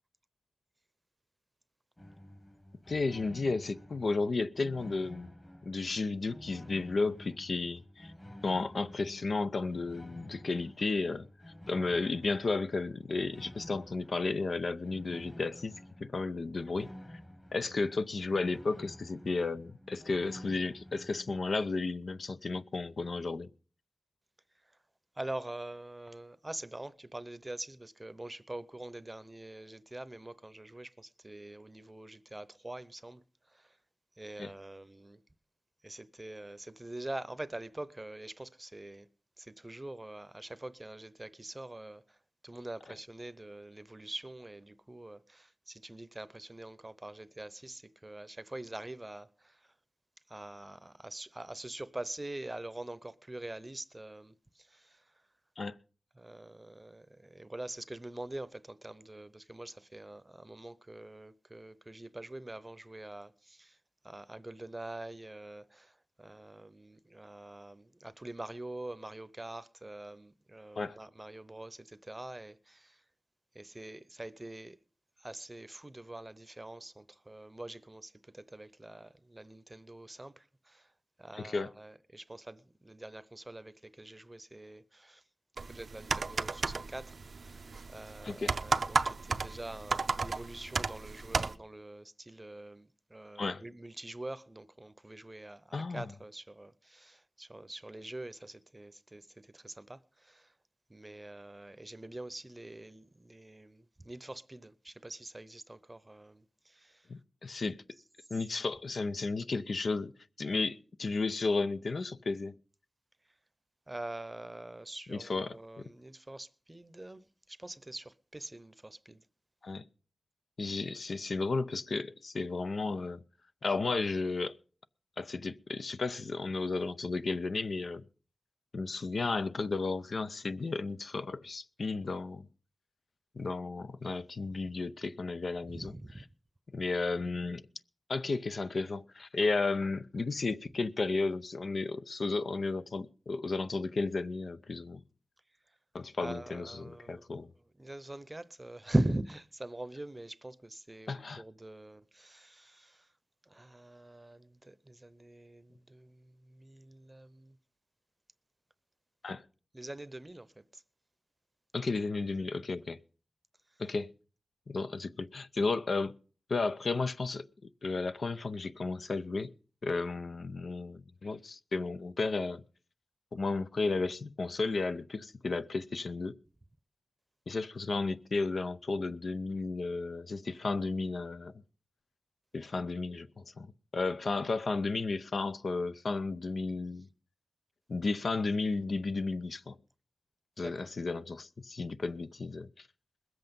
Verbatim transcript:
Tu sais, je me dis, heu, c'est cool, aujourd'hui, il y a tellement de de jeux vidéo qui se développent et qui sont impressionnants en termes de de qualité, heu, comme, heu, et bientôt avec, heu, les je sais pas si tu entendu parler, heu, la venue de G T A six qui fait pas mal de de bruit. Est-ce que toi qui jouais à l'époque, est-ce que c'était, heu, est-ce que est-ce que vous avez est-ce qu'à ce moment-là, vous avez eu le même sentiment qu'on qu'on a aujourd'hui? Alors, euh, ah, c'est marrant que tu parles de G T A six parce que bon, je suis pas au courant des derniers G T A, mais moi quand je jouais, je pense que c'était au niveau G T A trois, il me semble. Et, OK. euh, et c'était euh, c'était déjà, en fait, à l'époque, euh, et je pense que c'est c'est toujours, euh, à chaque fois qu'il y a un G T A qui sort, euh, tout le monde est impressionné de l'évolution. Et du coup, euh, si tu me dis que tu es impressionné encore par G T A six, c'est qu'à chaque fois, ils arrivent à, à, à su- à- à se surpasser et à le rendre encore plus réaliste. euh, Ouais. Euh, et voilà, c'est ce que je me demandais en fait en termes de... Parce que moi, ça fait un, un moment que, que, que j'y ai pas joué, mais avant, je jouais à, à, à GoldenEye, euh, euh, à, à tous les Mario, Mario Kart, euh, euh, Ouais. Ma- Mario Bros, et cetera. Et, et c'est, ça a été assez fou de voir la différence entre... euh, moi, j'ai commencé peut-être avec la, la Nintendo simple. OK, ouais. euh, et je pense la, la dernière console avec laquelle j'ai joué, c'est peut-être la Nintendo soixante-quatre. Euh, OK. donc qui était déjà un- une évolution dans le joueur, dans le style euh, euh, Ouais. mu- multijoueur. Donc on pouvait jouer à, à Ah! quatre sur, euh, sur, sur les jeux et ça c'était c'était c'était très sympa. Mais euh, et j'aimais bien aussi les, les Need for Speed. Je sais pas si ça existe encore. euh. C'est Need for ça me ça me dit quelque chose. Mais tu le jouais sur, heu, Nintendo ou sur P C? Euh, Need sur for euh, Need for Speed, je pense que c'était sur P C Need for Speed. ouais. J'ai c'est c'est drôle parce que c'est vraiment, heu alors moi je à cette ép je sais pas si on est aux alentours de quelles années, mais, heu, je me souviens à l'époque d'avoir vu un C D Need for Speed dans dans dans la petite bibliothèque qu'on avait à la maison. Mais, euh, ok, ok, c'est intéressant. Et euh, du coup, c'est c'est quelle période? On est aux, on est aux alentours, aux alentours de quelles années, euh, plus ou moins? Quand tu parles de Nintendo Euh, soixante-quatre ou... Nintendo soixante-quatre, euh, ça me rend vieux, mais je pense que c'est autour de, ah, de- les années deux mille. euh, Ouais. Les années deux mille en fait. Ok, les années deux mille. Ok, ok. Ok. Non, ah, c'est cool. C'est drôle. Euh, peu après, moi, je pense, euh, la première fois que j'ai commencé à jouer, euh, mon, mon- c'était mon, mon père, euh, pour moi, mon frère, il avait acheté une console et à l'époque, c'était la PlayStation deux. Et ça, je pense que là, on était aux alentours de deux mille, euh, ça, c'était fin deux mille, euh, c'était fin deux mille, je pense, hein. Euh, fin, pas fin deux mille, mais fin entre, euh, fin deux mille, des fin deux mille, début deux mille dix, quoi. À D'accord. ces alentours, si si je dis pas de bêtises.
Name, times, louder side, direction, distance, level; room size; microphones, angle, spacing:
sound 1, 2.0-21.4, left 1 dB, 25° left, 1.5 m, -51 dB
voice 1, 2.9-5.3 5.6-8.1 8.4-11.3 11.7-15.7 16.0-16.9 17.5-23.5 34.4-34.5 42.9-43.0 55.6-55.8 70.8-71.0 81.3-81.7 88.2-88.6 93.4-93.6 95.7-96.1 107.1-107.8 108.3-110.1 110.4-112.5 115.1-115.9 119.6-119.8 120.6-123.2 123.6-124.6 125.2-128.1 128.7-132.5 133.4-135.9 136.7-137.6 138.1-145.0 145.9-147.5 151.1-151.4 159.2-159.4 161.7-163.0 163.8-164.1 164.7-166.1 166.5-167.5 167.8-169.5 169.8-172.6 173.3-176.4 177.5-181.5 182.5-187.1 187.9-189.8 190.6-192.9, left 3 dB, 80° left, 0.6 m, -33 dB
voice 2, 25.2-33.2 34.2-35.2 35.8-39.1 39.4-42.0 42.4-49.3 50.3-54.3 54.7-54.8 56.2-63.7 64.0-65.9 66.2-72.9 73.5-74.8 75.2-80.8 81.2-85.2 85.7-87.1 87.4-87.6 87.9-99.2 99.5-100.0 100.3-100.4 100.9-106.4 106.7-106.9 113.9-117.3 117.6-119.2 135.7-136.2 146.2-147.2 147.8-153.0 153.5-157.5 159.7-160.8 190.6-190.7, right 1 dB, 25° right, 0.7 m, -43 dB
sound 2, 85.6-91.5, right 4 dB, 80° right, 0.6 m, -34 dB
20.5 x 7.9 x 5.3 m
wide cardioid pair, 90°, 0 cm